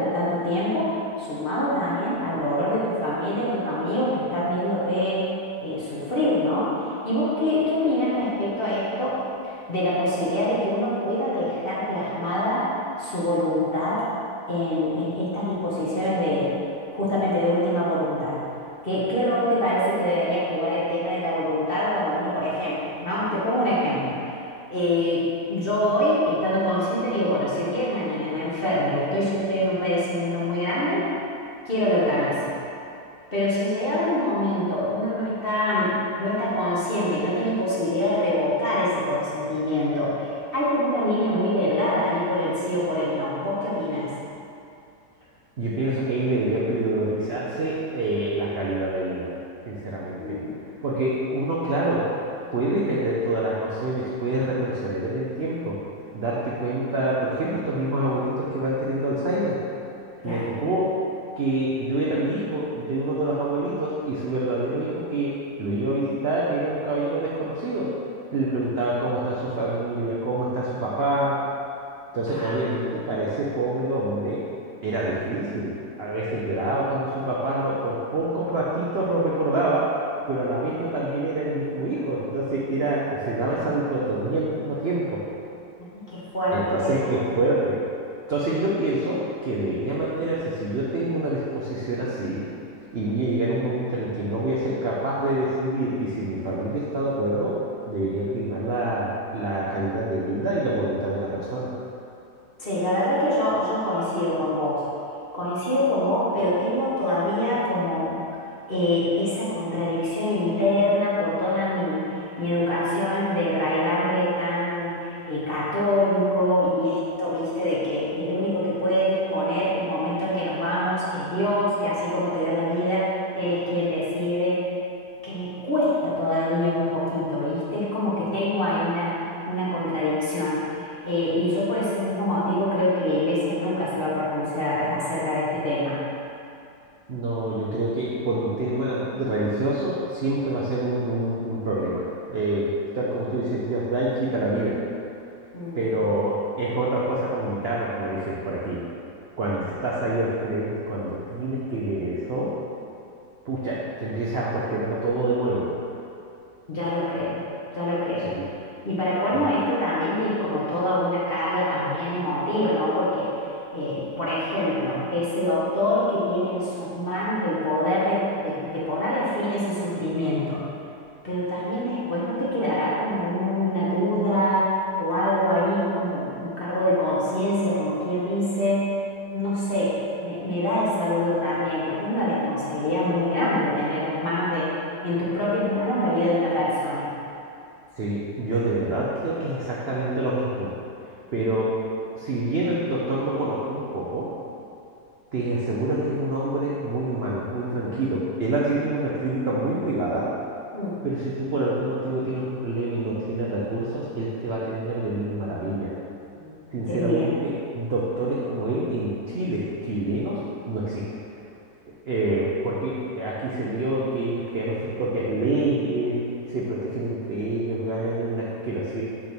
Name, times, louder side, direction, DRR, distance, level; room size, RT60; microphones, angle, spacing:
voice 1, 0.0-5.2 5.6-12.6 13.0-14.0 14.5-16.5 16.9-18.5 18.8-24.4 24.7-31.0 31.6-32.5 33.3-44.1 50.2-50.6 60.2-60.4 72.3-72.5 85.8-86.9 102.6-104.8 105.3-108.1 108.7-124.6 125.2-136.1 145.5-145.8 156.7-157.4 157.7-158.3 158.8-163.3 163.7-170.6 171.2-179.0 179.3-184.7 185.0-187.2 200.7-201.0 206.4-206.5 206.9-207.3, left 1 dB, 30° left, -9 dB, 1.5 m, -25 dB
voice 2, 45.6-49.3 49.6-50.4 50.8-52.0 52.5-55.8 56.1-59.6 60.2-60.9 61.4-67.9 68.3-71.4 72.1-74.4 74.8-75.7 76.0-79.8 80.3-85.2 86.5-87.7 88.3-92.4 92.9-97.5 97.9-101.7 137.1-144.7 145.7-148.8 149.4-152.5 153.4-155.7 158.3-158.5 159.3-159.4 188.0-190.7 191.0-191.7 192.2-194.3 195.3-200.3 201.0-205.9 206.7-210.4 210.7-211.0 212.1-216.2 216.5-219.0, right 2 dB, 60° right, -6 dB, 0.6 m, -26 dB
6.1 x 3.5 x 6.0 m, 2.6 s
omnidirectional pair, 2.0 m